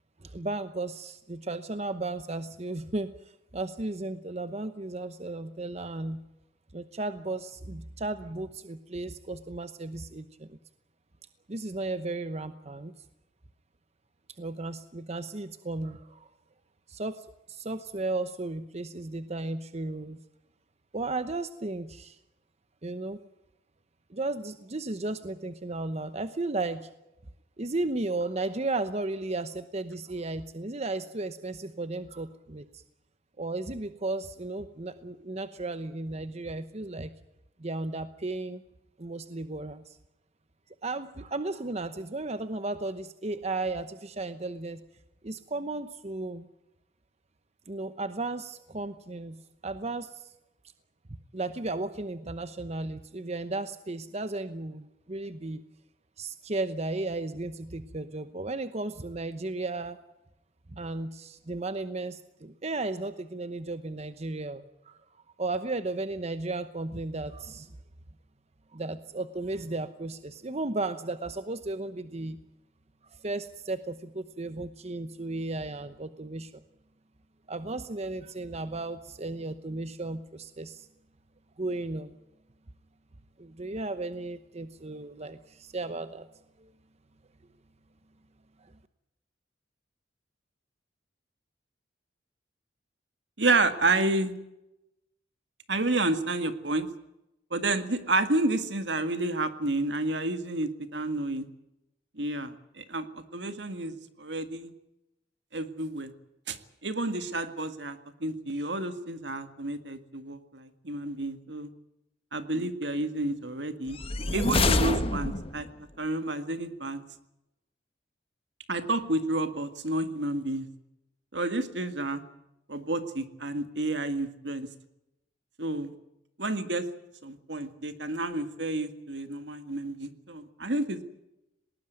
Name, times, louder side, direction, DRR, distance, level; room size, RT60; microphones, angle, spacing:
voice 1, 0.2-6.2 6.7-10.6 11.5-12.9 14.4-16.3 16.9-20.2 20.9-22.2 22.8-23.2 24.1-26.9 27.6-32.8 33.4-37.1 37.6-38.6 39.0-40.0 40.8-44.8 45.2-46.5 47.7-50.3 51.3-55.6 56.2-60.0 60.8-67.7 68.7-72.4 73.0-76.5 77.5-80.9 81.6-82.1 83.4-86.3 86.6-86.7 88.6-88.7, right 2 dB, 35° right, 11 dB, 0.9 m, -34 dB
voice 2, 93.4-94.3 95.7-96.9 97.5-101.5 102.2-103.9 104.2-104.7 105.5-106.1 106.5-106.6 106.8-111.7 112.3-114.0 114.3-115.7 116.0-117.0 118.7-120.7 121.3-122.2 122.7-124.7 125.6-125.9 126.4-126.9 127.2-131.0, right 2 dB, 65° right, 10 dB, 1.9 m, -30 dB
sound 1, 113.9-115.7, left 2 dB, 30° left, 1.2 m, -26 dB
19.5 x 19.0 x 9.3 m, 0.90 s
head